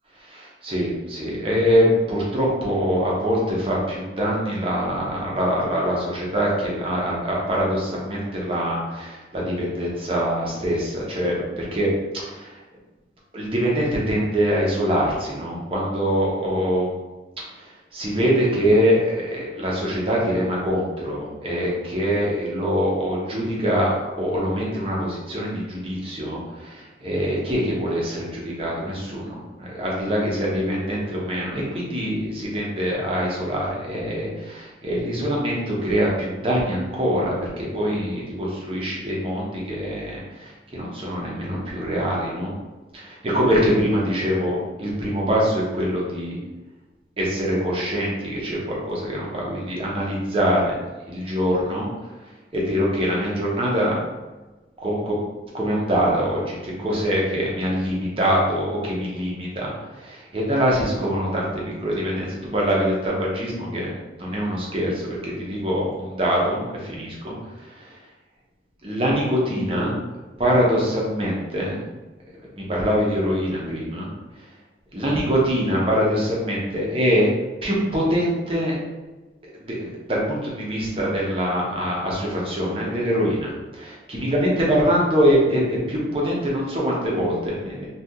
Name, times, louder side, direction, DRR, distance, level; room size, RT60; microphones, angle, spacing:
voice 1, 0.2-12.5 13.3-16.9 17.5-42.5 42.9-46.4 47.2-50.8 51.1-51.9 52.5-54.0 54.8-55.2 55.5-68.0 68.8-70.0 70.4-71.8 72.6-74.1 74.9-77.3 77.6-78.8 79.6-85.6 85.9-87.9, equal, 30° right, -4 dB, 0.7 m, -24 dB
2.8 x 2.4 x 3.6 m, 1.2 s
head